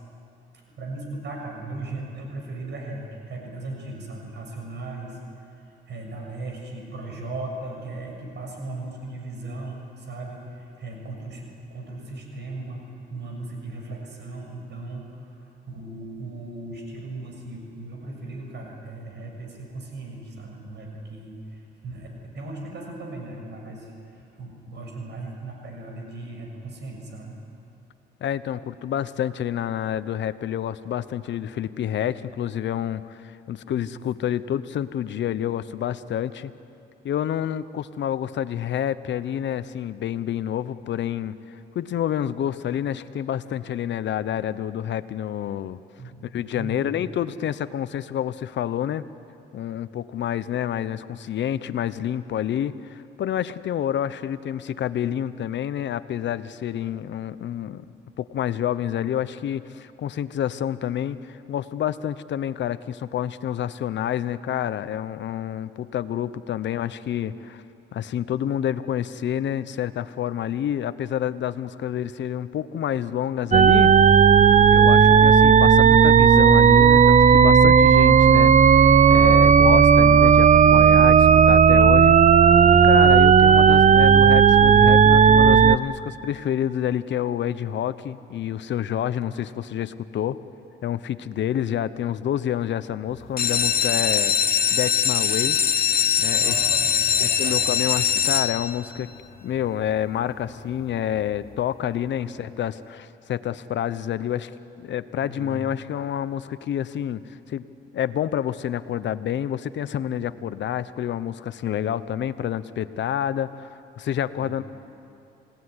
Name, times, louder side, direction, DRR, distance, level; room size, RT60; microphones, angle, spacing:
voice 1, 0.7-12.8 13.1-27.3 33.7-34.0 46.0-46.9 74.9-75.2 93.6-93.7 96.3-97.6 102.3-102.4 105.2-105.5 110.1-110.4 114.3-114.6, right 2 dB, 60° right, 1 dB, 6.9 m, -37 dB
voice 2, 28.2-36.5 37.0-41.4 41.7-45.8 46.3-49.0 49.5-57.8 58.2-67.6 67.9-73.9 74.7-78.5 79.1-82.2 82.8-90.4 90.8-95.6 96.2-96.6 97.2-99.1 99.4-104.5 104.8-107.6 107.9-113.7 114.0-114.6, left 10 dB, 65° left, 14 dB, 1.0 m, -28 dB
sound 1, 73.5-85.8, right 7 dB, 40° right, 0.7 m, -14 dB
sound 2, 93.2-99.0 99.6-100.1 100.5-100.6 100.8-100.9 101.3-101.5, left 8 dB, 50° left, 1.2 m, -22 dB
28.0 x 18.0 x 9.8 m, 2.6 s
cardioid pair, 90°, 20 cm